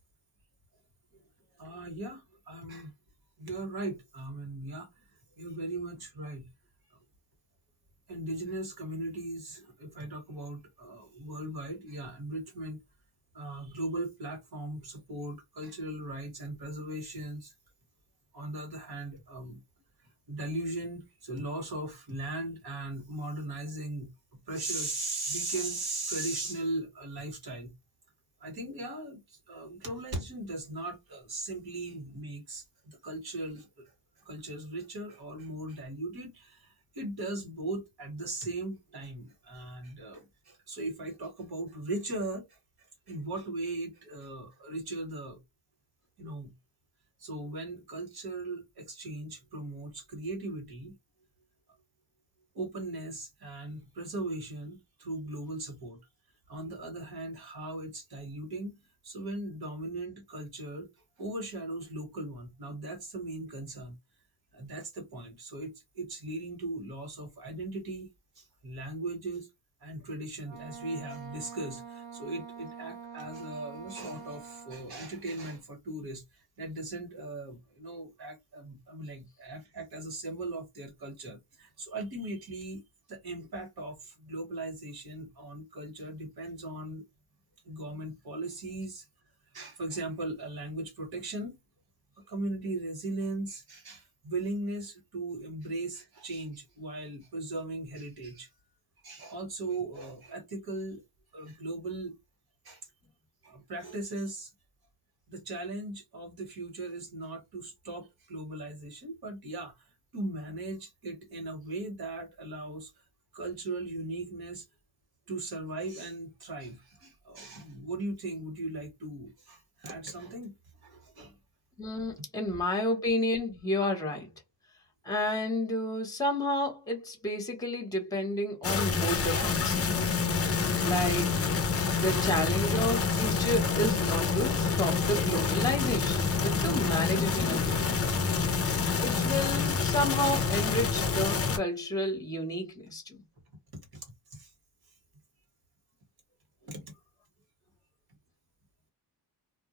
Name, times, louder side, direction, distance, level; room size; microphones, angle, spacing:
voice 1, 1.6-2.9 3.4-4.9 5.4-6.5 8.1-12.8 13.3-17.5 18.3-19.6 20.3-24.1 24.5-27.7 28.4-32.6 33.0-33.9 34.2-42.4 43.1-45.4 46.2-46.5 47.2-50.9 52.5-56.0 56.5-58.8 59.0-60.9 61.2-63.9 64.5-68.1 68.4-69.5 69.8-76.2 76.6-82.8 83.1-87.0 87.6-89.0 89.5-91.5 92.3-98.5 99.0-101.0 101.3-102.1 102.6-102.8 103.4-104.5 105.3-109.7 110.1-112.9 113.3-114.6 115.3-120.5 120.8-121.3 131.9-132.0 143.9-144.0 144.3-144.5 146.6-146.9, right 2 dB, 60° right, 1.2 m, -38 dB
Wind instrument woodwind instrument, 70.4-75.0, right 6 dB, 80° right, 0.7 m, -45 dB
voice 2, 121.8-124.3 125.0-129.9 130.8-131.4 132.0-137.9 139.0-143.2, left 1 dB, 10° left, 0.8 m, -31 dB
sound 1, 128.6-141.6, left 5 dB, 35° left, 0.5 m, -28 dB
2.2 x 2.1 x 2.8 m
wide cardioid pair, 120°, 43 cm